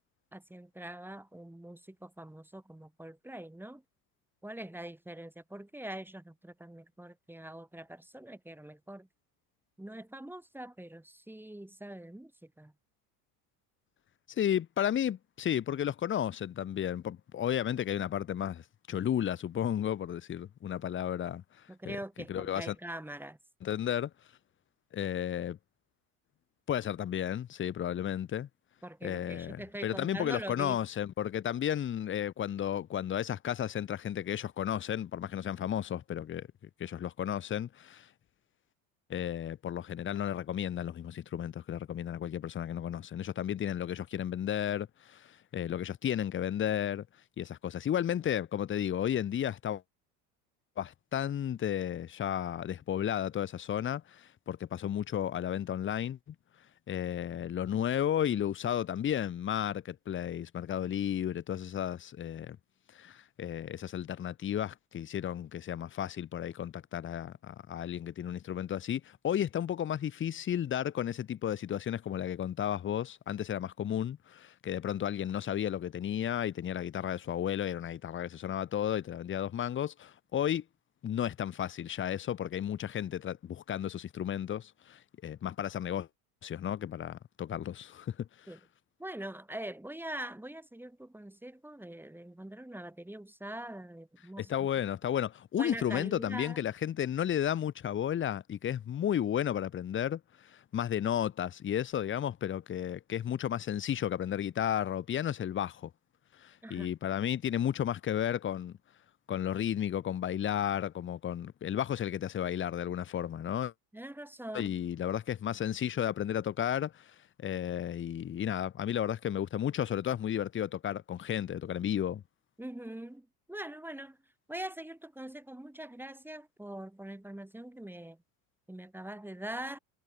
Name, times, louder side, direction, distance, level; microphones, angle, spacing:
voice 1, 0.3-3.8 4.4-9.1 9.8-12.7 21.7-23.4 28.8-30.8 88.5-88.6 89.0-94.5 95.6-96.6 106.6-106.9 113.9-114.7 122.6-124.2 124.5-128.2 128.7-129.8, right 1 dB, 5° right, 2.5 m, -43 dB
voice 2, 14.3-21.4 21.8-22.0 22.3-22.7 23.6-24.1 24.9-25.6 26.7-28.5 29.0-36.5 36.8-38.1 39.1-47.1 47.4-49.8 50.8-56.3 56.9-62.6 62.9-80.6 81.0-86.1 86.4-88.5 94.4-105.9 106.4-108.8 109.3-113.7 114.5-122.2, left 10 dB, 25° left, 0.8 m, -33 dB
supercardioid pair, 105°, 45 cm